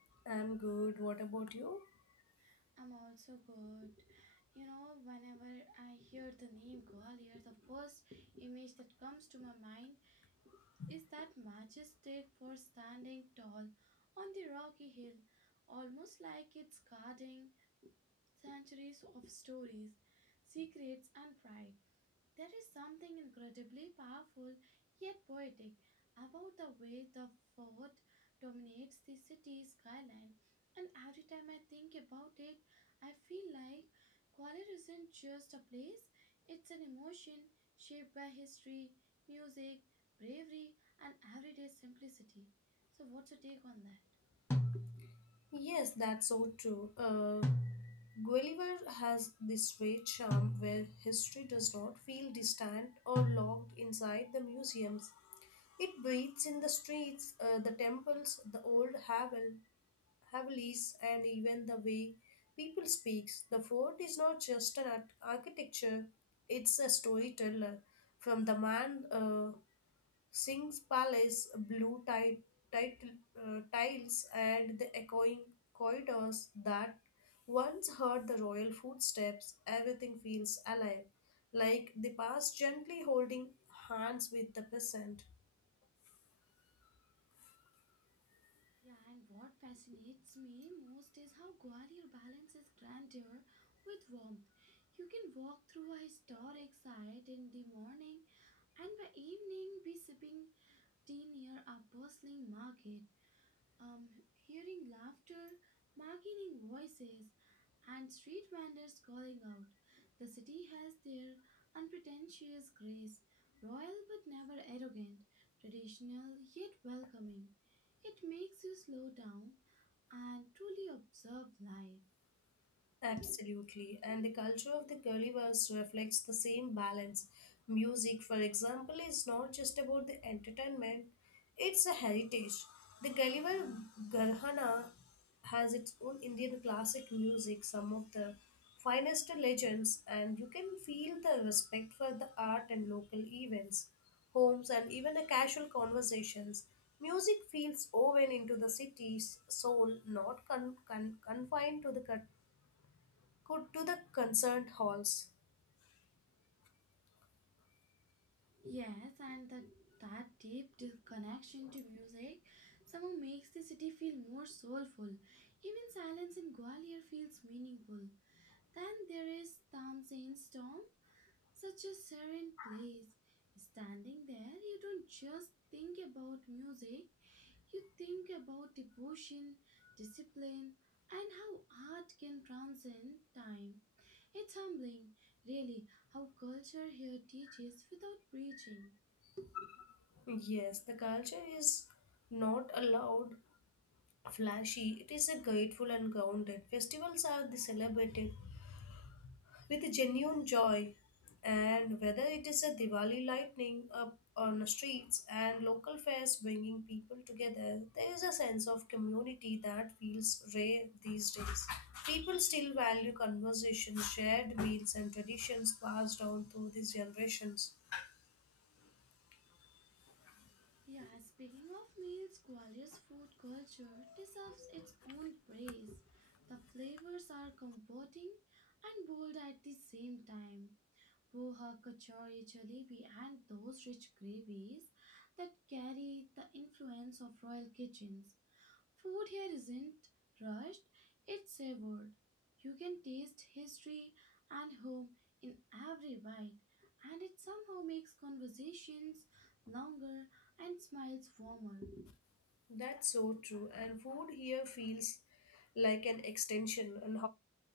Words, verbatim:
I'm good. What about you? I'm also good. You know, whenever I hear the name Gwalior, the first image that comes to my mind is that majestic for standing tall on the rocky hill, almost like it's guarding centuries of stories, secrets, and pride. There is something incredibly powerful yet poetic about the way the fort dominates the city skyline, and every time I think about it, I feel like Gwalior isn't just a place, it's an emotion shaped by history, music, bravery, and everyday simplicity. So, what's your take on that? Yes, that's so true. Uh, Gulliver has this rare charm where history does not feel distant or locked inside the museums. It breathes in the streets, uh, the temples, the old Havel, Havelis, and even the way people speak. The fort is not just an art- architecture; it's a storyteller. From the man uh, Singh's palace, blue tide, tide, uh, tiles, and the echoing corridors that once heard the royal footsteps, everything feels alive, like the past gently holding hands with the present. Yeah, and what fascinates me most is how Gwalior balances grandeur with warmth. You can walk through a historic site in the morning and by evening be sipping tea near a bustling market, um, hearing laughter, bargaining voices, and street vendors calling out. The city has their unpretentious grace, royal but never arrogant, traditional yet welcoming. It makes you slow down and truly observe life. Absolutely, and the culture of the Gulliver's reflects the same balance. Music, for example, is not just about the entertainment, it's a heritage. The Gulliver Garhana has its own Indian classic music, some of the finest legends, and you can feel the respect for the art and local events, homes, and even the casual conversations. Music feels woven into the city's soul, not con- con- confined to the cut could to the concerned halls. Yes, and that, that deep di- connection to music somehow makes the city feel more soulful. Even silence in Gwalior feels meaningful. Then there is Tansin Storm, such a serene place. Standing there, you don't just think about music, you think about devotion, discipline, and how art can transcend time. It's humbling, really, how culture here teaches without preaching. Yes, the culture is not allowed flashy. It is a grateful and grounded. Festivals are the celebrated with genuine joy. And whether it is a Diwali lightning up on the streets and local fairs bringing people together, there is a sense of community that feels rare these days. People still value conversation, shared meals, and traditions passed down through these generations. Yeah, speaking of meals, Gwalior's food culture deserves its own praise. The flavors are comforting and bold at the same time. Poha, kachori, jalebi, and those rich gravies that carry the influence of royal kitchens. Food here isn't rushed, it's savored. You can taste history and home in every bite, and it somehow makes conversations longer and smiles warmer. That's so true. And food here feels like an extension and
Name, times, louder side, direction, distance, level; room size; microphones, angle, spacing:
voice 1, 0.3-1.8 10.8-10.9 45.5-47.5 48.2-55.4 55.8-59.6 60.3-62.2 62.6-66.1 66.5-67.8 68.2-69.6 70.3-72.4 72.7-75.5 75.7-76.9 77.5-81.1 81.5-85.2 123.0-131.1 131.6-134.9 135.4-138.4 138.8-143.8 144.3-146.6 147.0-152.2 153.5-155.3 172.6-172.8 190.3-191.8 192.3-193.4 194.2-199.1 199.5-200.9 201.4-218.1 223.9-224.2 224.6-224.9 252.7-255.2 255.8-257.3, left 5 dB, 90° left, 0.4 m, -38 dB
voice 2, 2.4-10.2 10.9-13.7 14.2-17.5 18.4-19.9 20.2-21.7 22.4-25.7 26.2-27.3 27.6-30.3 30.7-37.5 37.8-38.9 39.3-39.8 40.2-40.7 41.0-42.5 43.0-44.0 44.9-45.1 88.8-103.0 103.8-104.2 104.5-113.1 113.6-117.5 118.0-119.8 120.1-122.0 123.2-123.4 158.6-171.3 171.6-173.1 173.6-175.5 175.7-180.7 181.1-188.9 189.4-189.7 220.9-230.7 231.0-238.2 238.5-239.9 240.4-242.1 242.6-245.1 245.4-246.5 246.8-252.1, right 2 dB, 35° right, 0.6 m, -51 dB
sound 1, 44.5-45.3 47.4-48.2 50.3-51.1 53.2-53.9, left 1 dB, 10° left, 0.4 m, -37 dB
2.4 x 2.1 x 2.7 m
head